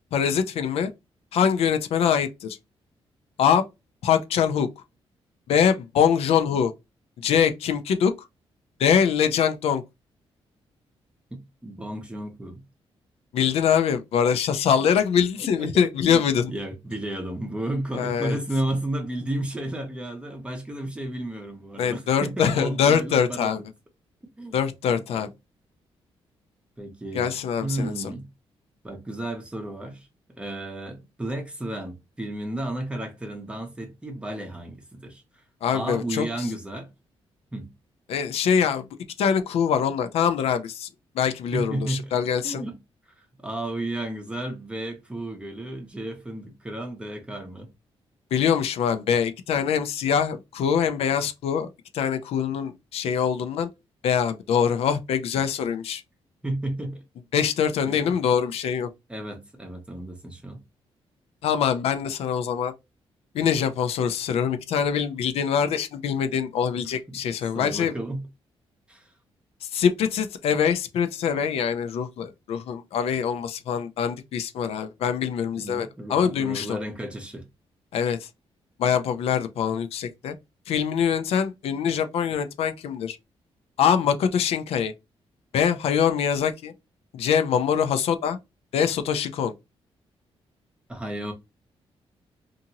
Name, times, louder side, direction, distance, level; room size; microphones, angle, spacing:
voice 1, 0.1-0.9 1.3-2.6 3.4-3.6 4.0-4.7 5.5-6.7 7.2-8.1 8.8-9.8 13.3-16.5 18.0-18.4 21.8-23.6 24.5-25.3 27.1-28.1 35.6-36.5 38.1-38.8 39.2-40.9 41.2-42.6 48.3-51.7 51.9-53.7 54.0-56.0 57.3-58.9 61.4-62.7 63.3-67.9 69.7-76.8 77.9-78.3 78.8-80.3 80.7-83.2 83.8-84.9 85.5-86.7 87.1-88.4 88.7-89.5, left 7 dB, 75° left, 0.4 m, -24 dB
voice 2, 11.3-12.6 15.4-15.8 16.1-16.2 16.5-23.6 24.4-24.6 24.9-25.2 26.8-28.3 28.8-30.1 30.4-35.2 35.7-36.9 37.5-37.7 41.5-42.1 42.4-42.8 43.2-47.7 56.4-57.0 57.9-58.2 59.1-60.6 66.9-67.2 67.5-68.3 68.9-69.1 75.6-77.4 90.9-91.3, right 1 dB, 10° right, 0.6 m, -33 dB
2.8 x 2.5 x 2.8 m
wide cardioid pair, 160°, 10 cm